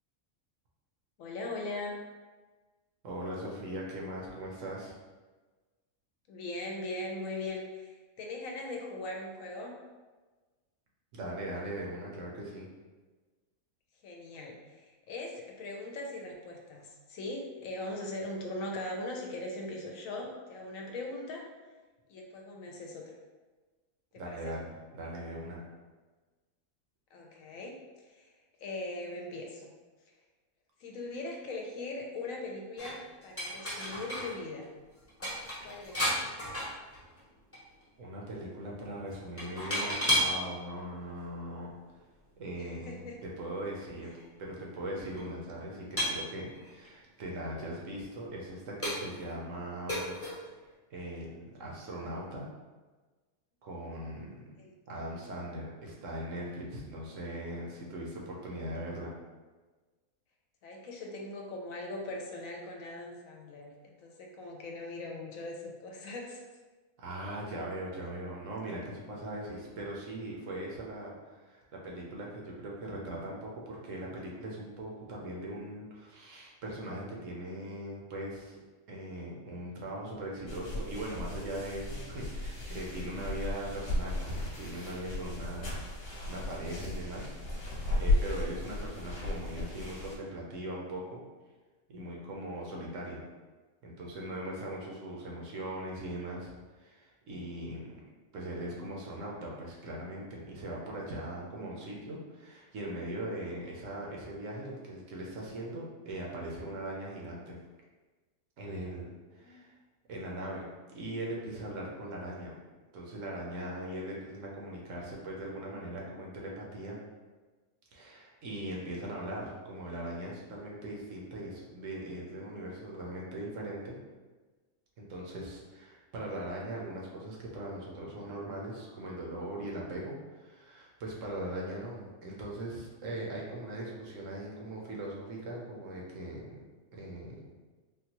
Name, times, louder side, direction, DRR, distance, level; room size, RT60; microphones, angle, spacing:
voice 1, 1.2-2.0 6.3-9.8 14.0-21.5 22.1-23.2 24.1-24.6 27.1-28.3 28.6-29.7 30.8-34.7 35.6-36.0 42.6-43.2 54.6-54.7 60.6-66.4 109.3-109.6, left 2 dB, 75° left, 1 dB, 1.0 m, -40 dB
voice 2, 3.0-5.0 11.1-12.7 24.1-25.6 38.0-41.7 42.4-50.2 50.9-52.5 53.6-54.5 54.9-59.1 67.0-78.6 78.9-87.4 87.9-91.2 91.9-93.2 93.8-97.9 98.3-107.6 108.6-109.7 110.1-110.6 110.9-112.5 112.9-117.0 117.9-124.0 125.0-136.6 136.9-137.4, right 1 dB, 65° right, -3 dB, 1.0 m, -40 dB
Kitchen.Dishes.Sink.Fussing, 32.8-34.4 34.6-34.7 35.0-37.2 37.5-37.8 39.4-40.3 41.2-41.3 43.8-43.9 44.1-44.2 45.0-45.2 46.0-46.9 47.5-47.6 48.2-48.3 48.8-49.3 49.9-50.4, equal, 15° left, 0.7 m, -33 dB
sound 1, 80.5-90.2, left 2 dB, 50° left, 1.0 m, -35 dB
3.7 x 2.2 x 2.9 m, 1.3 s
omnidirectional pair, 1.5 m